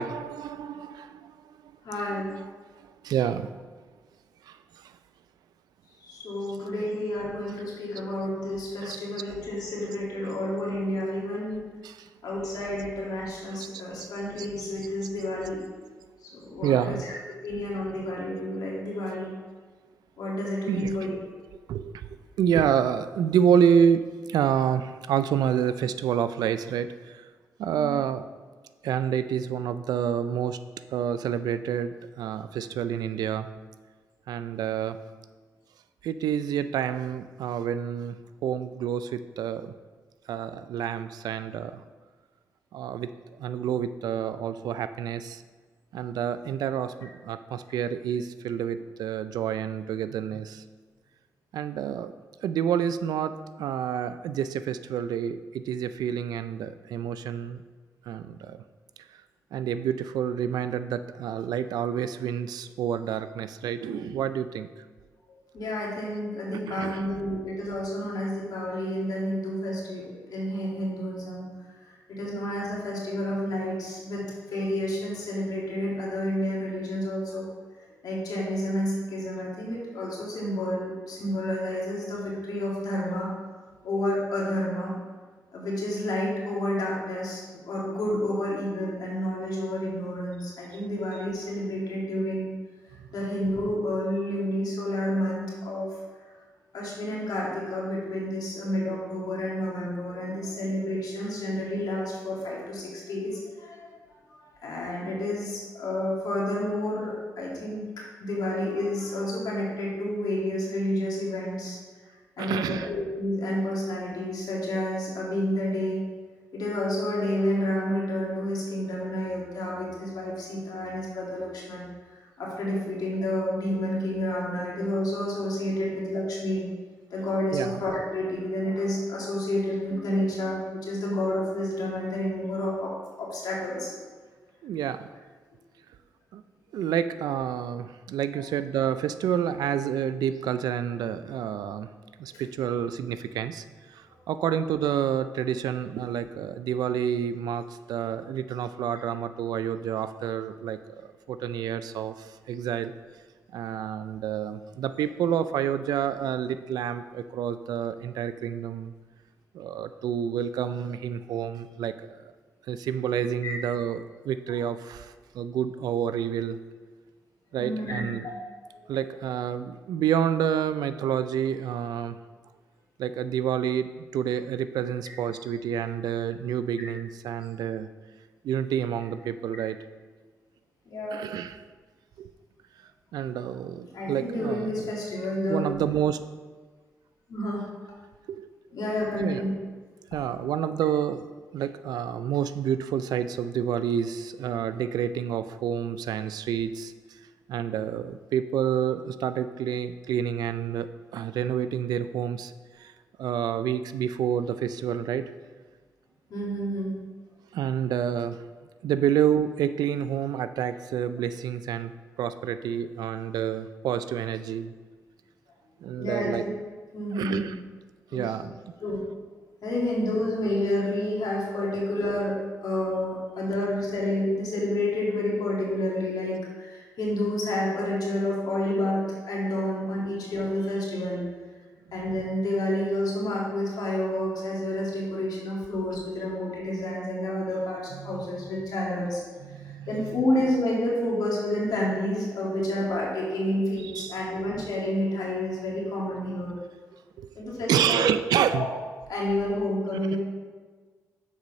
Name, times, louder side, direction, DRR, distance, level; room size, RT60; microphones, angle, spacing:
voice 1, 0.0-1.3 2.3-2.5 3.0-3.5 4.5-4.6 6.8-6.9 8.8-9.0 10.2-10.3 11.8-12.1 13.5-13.7 14.0-14.1 14.4-14.5 16.6-17.0 20.7-21.0 21.7-22.1 22.4-24.0 24.3-27.2 27.6-28.3 28.8-30.6 30.9-33.5 34.3-35.0 36.0-38.2 38.4-39.7 40.3-41.8 42.7-43.1 43.4-45.4 45.9-50.6 51.5-52.1 52.4-57.6 58.1-58.6 59.5-64.7 66.7-67.0 67.3-67.5 112.4-112.9 127.5-127.8 134.6-135.0 136.3-136.4 136.7-141.9 142.2-143.6 143.9-150.8 151.3-152.9 153.5-158.9 159.5-161.9 162.7-166.6 167.5-168.3 168.9-172.2 173.0-177.9 178.4-179.8 181.1-181.6 182.2-182.3 183.1-184.9 185.5-186.2 188.3-188.5 189.1-189.4 190.1-191.2 191.5-196.9 197.5-202.5 202.8-202.9 203.2-205.3 207.5-208.4 208.8-211.9 212.2-214.7 215.8-216.4 217.1-217.5 218.1-218.6 237.9-238.2 239.5-240.2 243.8-244.2 247.2-247.3 247.7-248.7 250.1-250.2, right 9 dB, 85° right, 13 dB, 0.3 m, -28 dB
voice 2, 1.8-2.3 6.0-11.6 12.2-15.6 16.2-17.1 17.4-19.3 20.2-21.1 27.7-28.0 65.3-71.5 71.9-74.2 74.5-77.5 78.0-83.3 83.8-84.9 85.5-92.5 93.1-95.9 96.7-104.0 104.6-107.8 108.2-111.8 112.4-116.0 116.5-121.9 122.1-126.7 127.1-132.9 133.2-133.9 142.3-142.4 163.4-163.5 164.5-164.6 167.6-168.3 180.9-181.2 183.9-185.7 187.3-187.7 188.7-189.5 206.3-206.9 216.0-216.5 216.9-217.5 218.1-218.3 218.8-219.0 219.6-231.2 231.9-239.2 239.6-246.6 247.3-248.0 248.5-248.7 249.1-250.2, left 1 dB, 75° left, -3 dB, 2.2 m, -30 dB
6.7 x 4.9 x 5.3 m, 1.4 s
supercardioid pair, 45°, 7 cm